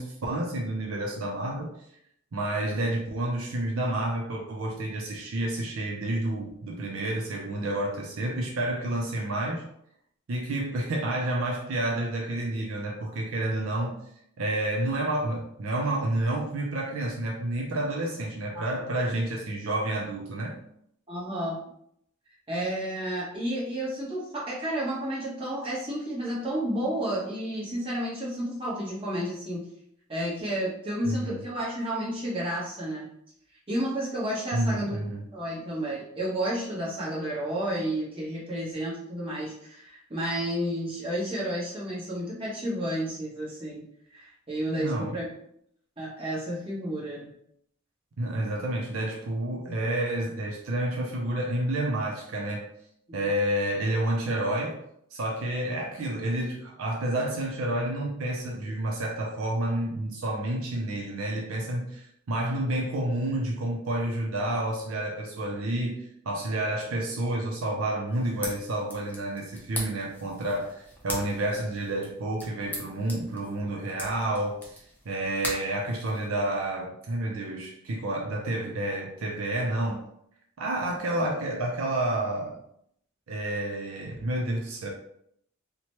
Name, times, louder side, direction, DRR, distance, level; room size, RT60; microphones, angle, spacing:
voice 1, 0.0-1.7 2.3-9.6 10.3-14.0 14.4-20.6 31.0-31.4 34.5-35.2 44.7-45.2 48.2-52.7 53.1-54.8 55.1-80.0 80.6-82.6 83.3-84.9, right 1 dB, 75° right, -1 dB, 0.5 m, -30 dB
voice 2, 21.1-21.6 22.5-29.6 30.1-33.1 33.7-35.0 35.3-43.8 44.1-45.3 46.0-47.3 53.1-53.3, right 1 dB, 25° right, -6 dB, 1.0 m, -31 dB
sound 1, 68.1-76.7, left 1 dB, 10° left, 0.5 m, -41 dB
2.9 x 2.1 x 3.0 m, 0.70 s
head